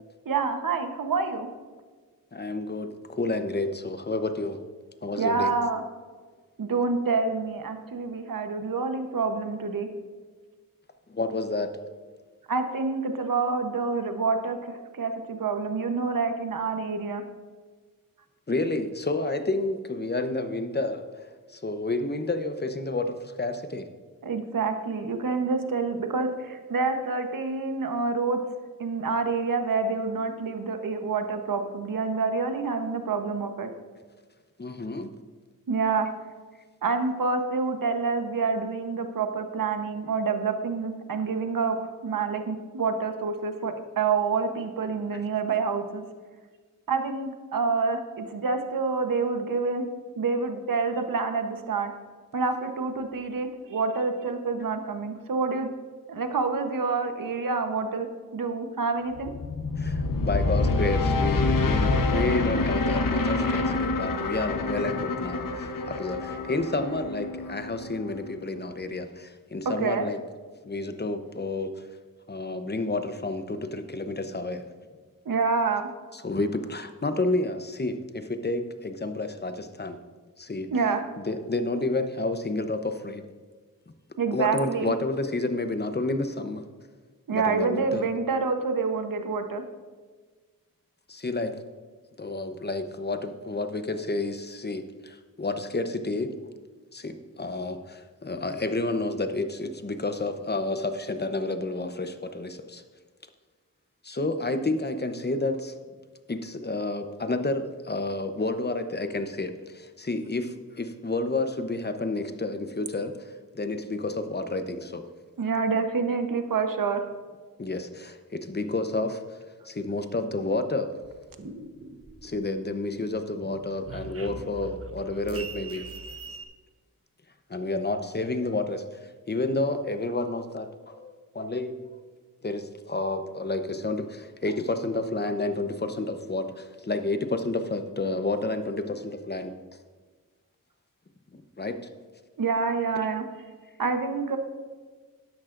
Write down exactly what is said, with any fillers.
Yeah, hi, how are you? I am good, cool and great. So, how about you? How was your day? Yeah, don't tell me. Actually, we had a really problem today. What was that? I think it's about the water scarcity problem. You know, right, in our area. Really? So, I think we are in the winter. So, in winter, you're facing the water scarcity. Exactly. You can just tell because there are certain uh, roads in our area where they would not leave the uh, water properly, and we are really having the problem of it. Mm-hmm. Yeah. And first they would tell us we are doing the proper planning or developing and giving up ma- like water sources for uh, all people in the nearby houses. I think uh, it's just uh, they would give in, they would tell the plan at the start, but after two to three days, water itself is not coming. So what do you like? How is your area water? Do you have anything? By God's grace, we, we, we don't have that much of scarcity, but we are well equipped now. Up to the, in summer, like I have seen many people in our area. In summer, Okay. like we used to uh, uh, bring water from two to three kilometers away. Yeah. So we people, not only us, see, if we take example as Rajasthan, see, Yeah. they, they not even have single drop of rain. Whatever Exactly. whatever the season may be, not only in the summer, but Yeah, in the even the winter. winter also they won't get water. See, like the like what what we can say is see water scarcity. See, uh, uh, everyone knows that it's it's because of uh, sufficient and available of fresh water resource. So I think I can say that it's uh, another uh, world war. I, th- I can say. See, if if world war should be happen next uh, in future, then it's because of water. I think so. Yeah, definitely for sure. Yes, it's because of see most of the water. See the, the misuse of the water and overflow or wherever it may be, and we are not saving the waters. Even though everyone knows that only there is uh, like a seventy, eighty percent of land and twenty percent of water, like eighty percent of uh, water and twenty percent of land, right? Yeah, yeah, yeah. I think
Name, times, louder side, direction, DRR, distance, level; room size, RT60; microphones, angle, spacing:
voice 1, 0.2-1.5 5.2-5.8 6.6-9.9 12.5-17.2 24.2-28.4 28.8-33.7 35.7-36.1 36.8-41.8 42.0-46.0 46.9-49.8 50.2-51.9 52.3-55.7 56.1-58.1 58.3-59.3 69.8-70.1 75.2-75.9 80.7-81.0 84.2-84.9 87.3-89.6 115.4-117.0 142.4-143.2 143.8-144.4, right 4 dB, 70° right, 6 dB, 1.1 m, -27 dB
voice 2, 2.3-4.6 5.0-5.5 11.1-11.7 18.5-21.0 21.5-23.9 34.6-35.1 59.8-70.2 70.6-71.7 72.3-74.6 76.1-80.0 80.4-80.7 81.3-83.2 84.3-86.7 87.3-88.1 91.1-91.6 92.2-96.3 96.9-102.8 104.0-105.7 106.3-115.0 117.6-119.2 119.7-120.9 122.2-125.8 127.5-129.0 129.3-132.0 132.4-139.5 141.3-141.8, left 2 dB, 30° left, 9 dB, 0.8 m, -30 dB
sound 1, 59.2-68.3, left 3 dB, 70° left, 1.0 m, -27 dB
sound 2, 121.0-122.7 123.1-126.4, right 3 dB, 40° right, 1.0 m, -42 dB
13.0 x 10.5 x 2.6 m, 1.4 s
cardioid pair, 55°, 34 cm